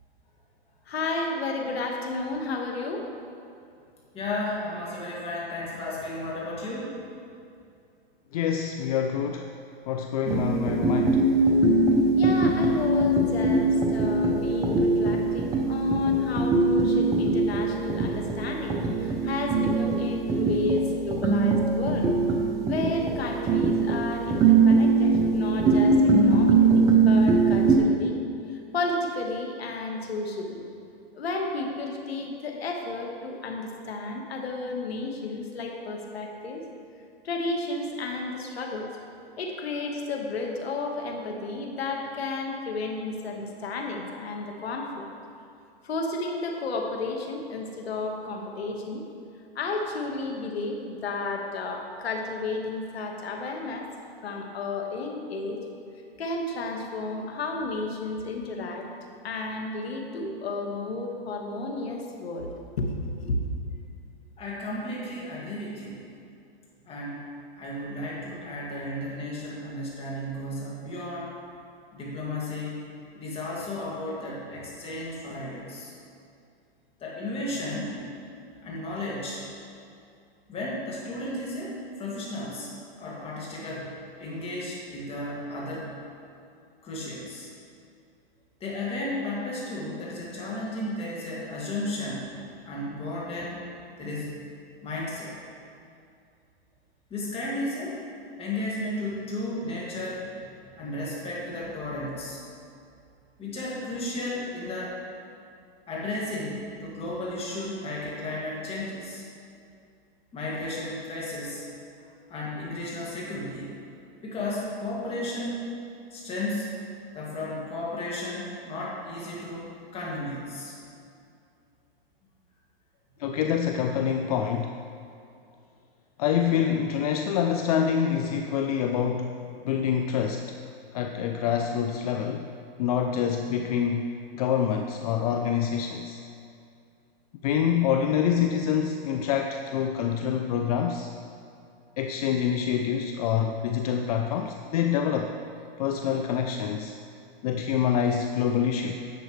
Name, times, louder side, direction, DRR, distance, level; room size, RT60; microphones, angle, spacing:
voice 1, 0.9-3.0 12.1-22.1 22.6-28.2 28.7-30.6 31.1-36.6 37.2-38.9 39.4-45.1 45.8-49.0 49.5-53.9 54.2-55.6 56.2-58.9 59.2-62.5 62.8-63.4, left 3 dB, 85° left, 2 dB, 1.4 m, -32 dB
voice 2, 4.1-7.0 64.4-66.0 66.9-67.2 67.6-71.3 71.9-72.8 73.1-75.9 77.0-78.0 78.6-79.4 80.5-82.7 83.0-83.9 84.2-85.9 86.8-87.5 88.6-92.3 92.6-93.6 94.0-94.3 94.8-95.3 97.1-98.0 98.4-100.2 100.8-102.4 103.4-104.9 105.9-109.2 110.3-111.6 112.3-113.7 114.2-115.7 116.1-116.7 117.1-120.8 123.4-123.6, left 1 dB, 20° left, -5 dB, 2.1 m, -33 dB
voice 3, 8.3-9.5 9.9-11.2 123.2-124.7 126.2-129.3 129.6-130.6 130.9-132.5 132.8-134.1 134.3-136.2 137.4-141.1 142.0-145.4 145.8-146.9 147.4-148.9, left 8 dB, 40° left, 5 dB, 0.4 m, -26 dB
sound 1, 10.3-27.8, right 3 dB, 10° right, 0.6 m, -22 dB
10.5 x 7.8 x 3.2 m, 2.5 s
hypercardioid pair, 140°, 30 cm